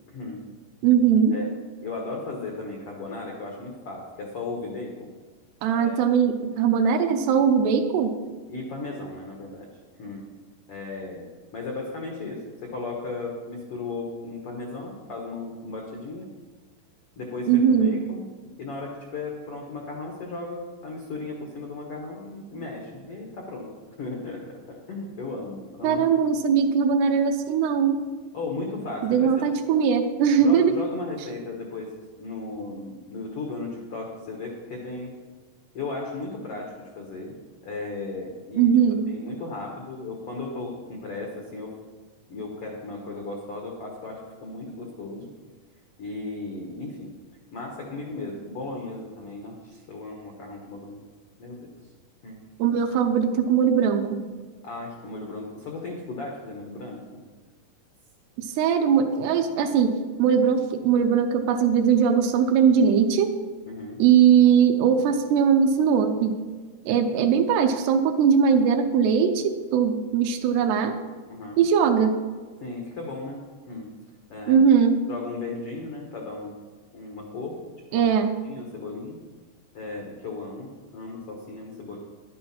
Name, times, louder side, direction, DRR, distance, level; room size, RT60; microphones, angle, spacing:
voice 1, 0.1-0.4 1.3-1.5 1.8-5.1 5.8-6.1 8.5-9.7 10.0-10.2 10.7-16.3 17.2-18.2 18.6-23.7 24.0-26.0 28.3-29.3 30.4-31.9 32.2-35.1 35.7-37.4 37.6-38.7 39.1-41.7 42.3-45.3 46.0-47.2 47.5-51.0 51.4-51.7 52.2-52.4 54.6-57.2 63.7-64.0 71.3-71.6 72.6-73.4 73.7-73.9 74.3-74.6 75.1-76.5 76.9-77.6 77.9-78.0 78.4-79.2 79.7-82.0, left 3 dB, 80° left, -1 dB, 1.3 m, -36 dB
voice 2, 0.8-1.3 5.6-8.1 17.5-17.9 25.8-28.0 29.0-30.8 38.6-39.1 52.6-54.2 58.4-59.9 60.2-63.3 64.0-66.3 66.9-71.0 71.6-72.1 74.5-75.0 77.9-78.3, right 7 dB, 80° right, 5 dB, 2.8 m, -20 dB
11.0 x 10.5 x 4.3 m, 1.4 s
omnidirectional pair, 4.9 m